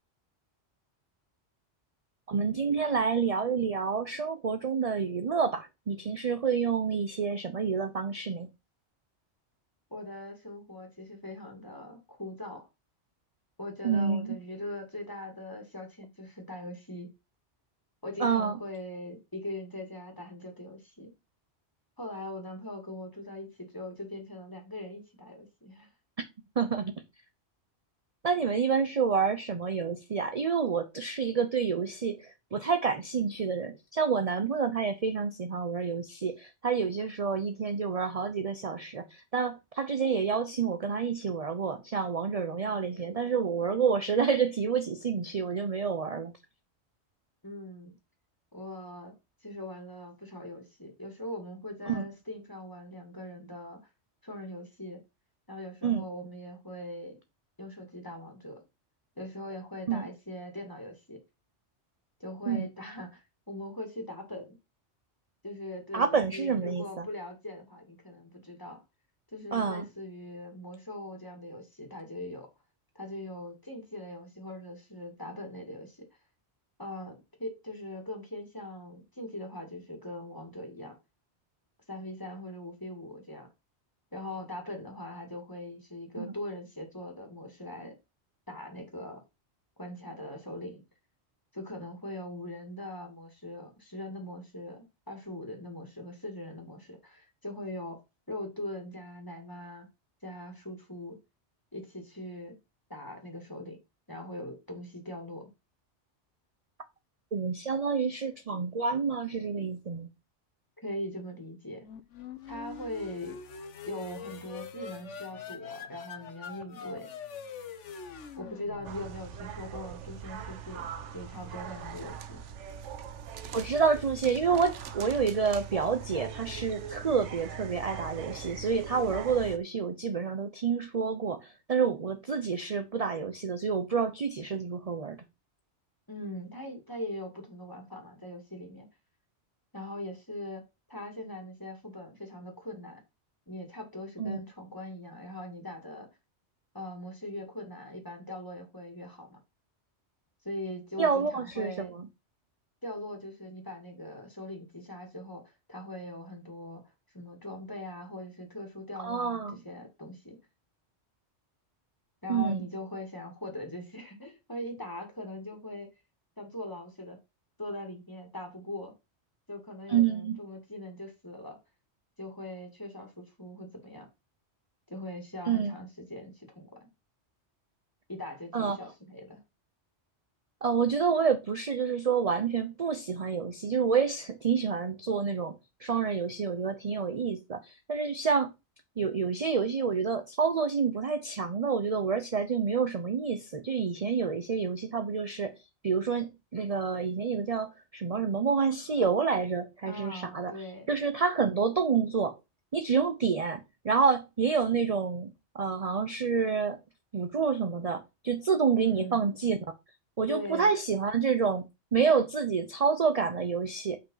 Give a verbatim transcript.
我们今天来聊一聊生活中的娱乐吧。你平时会用一些什么娱乐方式呢？我的生活其实非常的枯燥，我觉得我的嗯娱乐最大的消遣就是打游戏。我经常嗯会一个人在家打很久的游戏，后来我男朋友跟我住在一起之后，就变成了两个人一起打游戏。那你们一般是玩儿什么游戏啊？因为我是一个对游戏不太感兴趣的人，像我男朋友他也非常喜欢玩儿游戏，他有些时候一天就玩儿好几个小时。但他之前也邀请我跟他一起玩儿过，像王者荣耀那些，但是我玩儿过，我实在是提不起兴趣，我就没有玩儿了。嗯，我其实玩了不少游戏，有时候我们会在 嗯 Steam 上玩两个人的双人游戏，然后有时嗯候我们也会用手机打王者，有时候也会打一嗯些电脑游戏，就会嗯，打，我们会去打本，就是对打游本是什么戏如意思啊？果不了解的话，你可能不知道，就是类嗯似于魔兽这样的游戏，它就有它就有竞技类游戏或者是打本类的游戏。呃，偏就是更偏向竞技的话，就是跟王者一样，三 v 三或者五 v 五这样。然后打本的话，它就会是一个嗯多人协作的模式来打那个关卡的首领，就可能会有五人的模式、十人的模式、二十五人的模式和四十人的模式，就会有肉盾加奶妈加输出一起去打那个首领，然后会有东西掉落。嗯，相当于是闯关吗？是这个意思吗？可以这么理解，它会有很多技能需要躲，然后你要应对。我不知道你有没有听说过《诛仙世界》，就差不多这样的游戏。我知道诛仙，因为我我有一个表姐，她是特别特别爱打游戏，所以她玩过的游戏我基本上都听说过，但是我自己是不打游戏的，所以我不知道具体是如何玩的。嗯，它它也有不同的玩法嘛，在游戏里面。然后也是它现在那些副本非常的困难，你也差不多是跟嗯闯关一样，然后你打的呃模式越困难，一般掉落也会越好嘛。所以就掉落经常会是什么？掉落，就是你把那个首领击杀之后，它会有很多什么装备啊，或者是特殊掉落啊这哦，些东西，然后你嗯，就会想要获得这些，而一打可能就会像坐牢似的，坐在里面打不过，就可能有人嗯中了技能就死了，就会缺少输出或怎么样，就会需要很长嗯，时间去通关，一打就几个小呃时没了。呃，我觉得我也不是，就是说完全不喜欢游戏，就是我也喜挺喜欢做那种双人游戏，我觉得挺有意思的。但是像有有些游戏，我觉得操作性不太强的，我觉得玩起来就没有什么意思。就以前有一些游戏，它不就是，比如说那个以前有个叫什么什么《梦幻西游》来着，还是啥啊，的，就对。是它很多动作，你只用点，然后也有那种呃，好像是辅助什么的，就自动给你嗯，放技能。我就不太对，喜欢这种没有自己操作感的游戏。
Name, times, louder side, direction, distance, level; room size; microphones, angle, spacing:
voice 1, 2.3-8.5 13.8-14.4 18.2-18.6 26.6-26.9 28.2-46.3 51.9-52.0 55.8-56.0 59.9-60.0 62.5-62.7 65.9-67.1 69.5-69.9 86.2-86.3 107.3-110.1 123.5-135.2 144.2-144.4 151.0-152.0 159.0-159.5 162.3-162.6 169.9-170.4 175.5-175.7 178.5-178.8 180.6-187.6 187.9-188.5 189.0-195.5 195.8-200.5 200.9-202.3 202.7-205.3 205.5-206.8 207.1-209.6 210.2-211.6 211.9-214.0, right 6 dB, 35° right, 0.7 m, -28 dB
voice 2, 9.9-12.7 13.6-17.1 18.0-21.1 22.0-25.9 47.4-47.9 48.5-49.1 49.4-53.8 54.2-55.0 55.5-57.2 57.6-58.6 59.2-61.2 62.2-63.2 63.5-64.6 65.4-68.8 69.3-72.5 72.9-76.1 76.8-81.0 81.9-83.5 84.1-88.0 88.5-89.2 89.8-90.8 91.5-98.0 98.3-99.9 100.2-101.2 101.7-102.6 102.9-103.8 104.1-105.5 110.8-111.9 112.5-113.4 113.8-117.1 118.4-122.4 136.1-138.9 139.7-140.6 140.9-143.0 143.5-146.1 146.7-149.4 150.4-151.9 152.8-156.8 157.1-160.4 162.2-165.9 166.4-167.2 167.6-168.9 169.5-171.6 172.2-174.1 174.9-176.9 178.1-179.4 199.9-200.9 208.8-209.3 210.3-210.7, left 1 dB, 15° left, 2.4 m, -41 dB
sound 1, 111.8-119.5, left 6 dB, 90° left, 1.2 m, -44 dB
sound 2, 118.8-129.6, right 8 dB, 90° right, 1.1 m, -41 dB
5.7 x 5.2 x 5.6 m
omnidirectional pair, 1.2 m